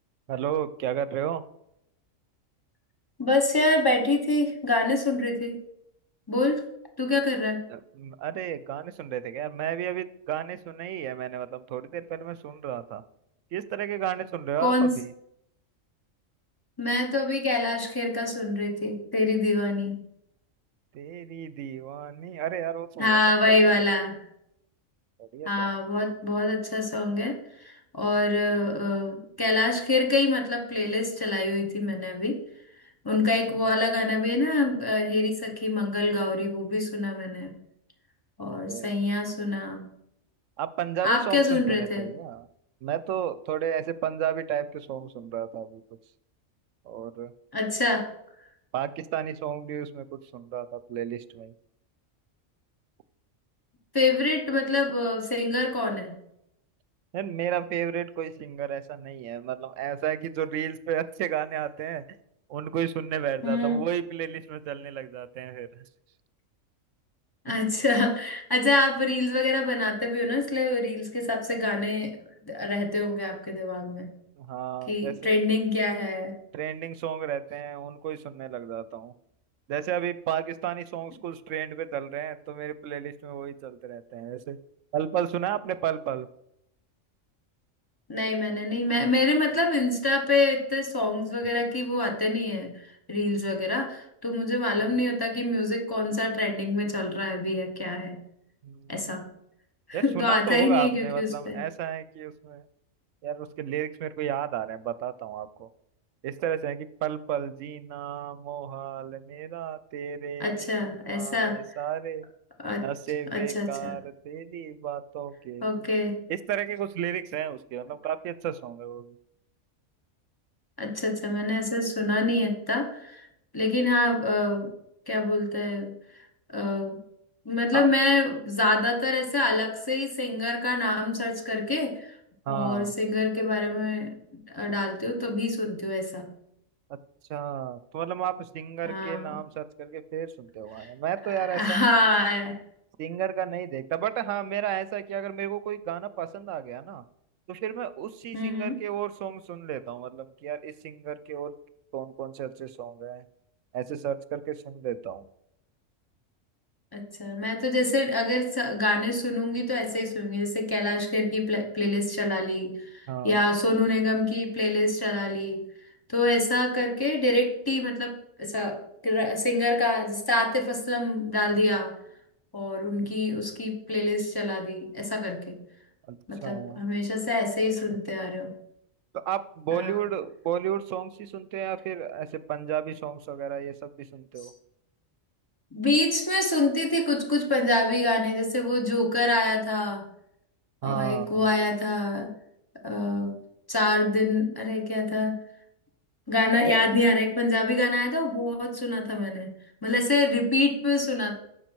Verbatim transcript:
Hello. क्या कर रहे हो? बस यार बैठी थी, गाने सुन रही थी। बोल, तू क्या कर रहा है? अरे गाने सुन रहे थे क्या? मैं भी अभी गाने सुने ही है मैंने, मतलब थोड़ी देर पहले मैं सुन रहा था। किस तरह के गाने सुन रहे हो आप कौन स- अभी? मैं तो अभी कैलाश खेर का सुन रही थी, तेरी दीवानी। तेरी दीवानी, अरे यार वो तो बहुत हाँ, अच्छा वही सॉन्ग है। वाला। बढ़िया सॉन्ग। हाँ, बहुत बहुत अच्छा सॉन्ग है। और अ, कैलाश खेर का ही मतलब प्लेलिस्ट चलाई हुई थी मैंने अभी। उनका एक अच्छा। वो वाला गाना भी है ना, अ, हेरी सखी मंगल गौरी, वो भी सुना मैंने। और अरे सैया सुना। आप पंजाबी आप क्या सॉन्ग सुन सुनते रहे रहते थे? हो क्या? मैं तो थोड़े ऐसे पंजाबी टाइप के सॉन्ग सुन रहा था अभी कुछ। और अच्छा। पाकिस्तानी सॉन्ग भी उसमें कुछ सुन रहा था प्लेलिस्ट में। फेवरेट मतलब सिंगर कौन है? यार मेरा फेवरेट कोई सिंगर ऐसा नहीं है, मतलब ऐसा है कि जो रील्स पे अच्छे गाने आते हैं उनको ही सुनने बैठ जाता हूँ, हम्म। वही प्लेलिस्ट में चलने लग जाते हैं फिर। अच्छा। अच्छा, आप रील्स वगैरह बनाते भी हो ना, इसलिए रील्स के हिसाब से गाने रहते होंगे आपके दिमाग में हाँ, कि जैसे ट्रेंडिंग क्या है। ट्रेंडिंग सॉन्ग रहते हैं उनको ही सुनने लग जाता हूँ। जैसे अभी पाकिस्तानी सॉन्ग्स कुछ ट्रेंड पे चल रहे हैं तो मेरे प्लेलिस्ट में वही चलते रहते हैं। जैसे पल पल सुना है आपने? पल पल। नहीं, मैंने नहीं, मैं मेरे मतलब इंस्टा पे इतने सॉन्ग्स वगैरह की वो आते नहीं है, रील्स वगैरह। तो मुझे मालूम नहीं होता कि म्यूजिक कौन सा ट्रेंडिंग में चल रहा है अभी है क्या है, ऐसा। यार तो सुना तो आता ही होगा नहीं है आपने, क्योंकि उस मतलब पे। ऐसा है कि उसमें, यार उसके लिरिक्स मेरे को याद आ रहे हैं, बताता हूँ आपको। इस तरह से है कि पल पल जीना मोहाल मेरा, तेरे अच्छा, बिना ऐसा। ये सारे नशे अच्छा, अच्छा, अच्छा। बेकार तेरी बातों के। ओके। इस तरह के कुछ लिरिक्स हैं उसके, मतलब काफी अच्छा सॉन्ग है वो भी। अच्छा, अच्छा, मैंने ऐसा सुना नहीं है इतना। लेकिन हाँ, अ, क्या बोलते हैं, अ, मतलब आप। मैं ज्यादातर ऐसे अलग से ही सिंगर का नाम सर्च करके और हाँ। सिंगर के बारे में अ, डालती हूँ, तो भी सुनती हूँ ऐसा। अच्छा, तो मतलब आप सिंगर के नाम हाँ। सर्च करके फिर सुनते हो गाने? मैं तो यार ऐसा हाँ। सिंगर का नहीं देखता, बट हाँ मेरा ऐसा है कि अगर मेरे को कोई गाना पसंद आ गया ना तो फिर मैं उसी सिंगर के हम्म। और सॉन्ग सुन लेता हूँ, मतलब कि यार इस सिंगर के और कौन कौन से अच्छे सॉन्ग हैं, ऐसे सर्च करके सुन लेता हूँ। अच्छा, मैं तो जैसे अगर स- गाने सुनूंगी तो ऐसे ही सुनूंगी, जैसे कैलाश खेर की प्ले, प्लेलिस्ट चला ली, या हाँ। सोनू निगम की प्लेलिस्ट चला ली। तो ऐसा करके डायरेक्ट ही मतलब ऐसा सिंगर का, जैसे आतिफ असलम डाल दिया और उनकी उसकी प्लेलिस्ट चला दी, ऐसा करके। अच्छा, मतलब हमेशा से ऐसे ही सुनते आ रहे हो। तो आप बॉलीवुड हाँ। बॉलीवुड सॉन्ग्स ही सुनते हैं या फिर ऐसे पंजाबी सॉन्ग्स वगैरह ये सब भी सुनते हो? बीच में सुनती थी कुछ कुछ पंजाबी गाने, जैसे वो जोकर आया था, अ, एक वो हाँ। आया था, अ, चार दिन, अरे क्या था, गाना याद नहीं आ रहा, एक पंजाबी गाना आया था, वो बहुत सुना था मैंने, मतलब ऐसे रिपीट पे सुना।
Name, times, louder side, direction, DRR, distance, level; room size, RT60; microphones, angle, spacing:
voice 1, 0.3-1.4 7.7-13.0 13.5-15.1 20.9-23.2 23.6-23.7 25.2-25.8 33.5-33.6 38.5-39.0 40.6-42.5 42.8-45.8 46.9-47.3 48.7-51.5 57.1-62.0 62.5-65.8 67.5-67.6 74.4-75.3 76.5-79.1 79.7-84.6 84.9-86.3 94.8-94.9 98.6-98.9 99.9-102.6 103.2-105.7 106.2-110.7 111.1-112.3 112.8-115.9 116.3-119.2 127.7-127.9 132.5-132.9 136.9-137.0 137.3-141.8 143.0-147.0 147.5-151.5 151.9-153.2 153.7-155.2 163.1-163.4 176.1-176.2 176.4-176.8 177.9-178.0 179.1-184.5 190.8-191.5, right 10 dB, 75° right, 15 dB, 0.9 m, -32 dB
voice 2, 3.2-5.6 6.3-6.7 7.0-7.7 14.6-14.9 16.8-20.0 23.0-24.2 25.4-27.4 27.6-32.4 33.0-37.6 38.4-39.9 41.0-42.1 47.5-48.1 53.9-56.2 63.4-63.8 67.4-72.2 72.4-74.1 74.9-76.4 88.1-92.8 93.1-98.2 98.9-99.2 99.9-101.6 110.4-111.6 112.6-112.8 113.3-114.0 115.6-116.1 120.8-123.3 123.5-124.7 125.1-125.9 126.5-127.0 127.4-132.2 132.5-136.3 138.8-139.4 140.8-140.9 141.5-142.6 148.3-148.8 156.9-165.7 166.1-172.0 172.5-175.6 176.3-178.5 179.7-179.9 185.7-190.1 190.8-192.3 192.8-193.3 193.7-195.4 196.3-199.5 199.8-201.3, left 2 dB, 20° left, 4 dB, 1.1 m, -26 dB
9.4 x 6.3 x 4.6 m, 0.77 s
omnidirectional pair, 1.4 m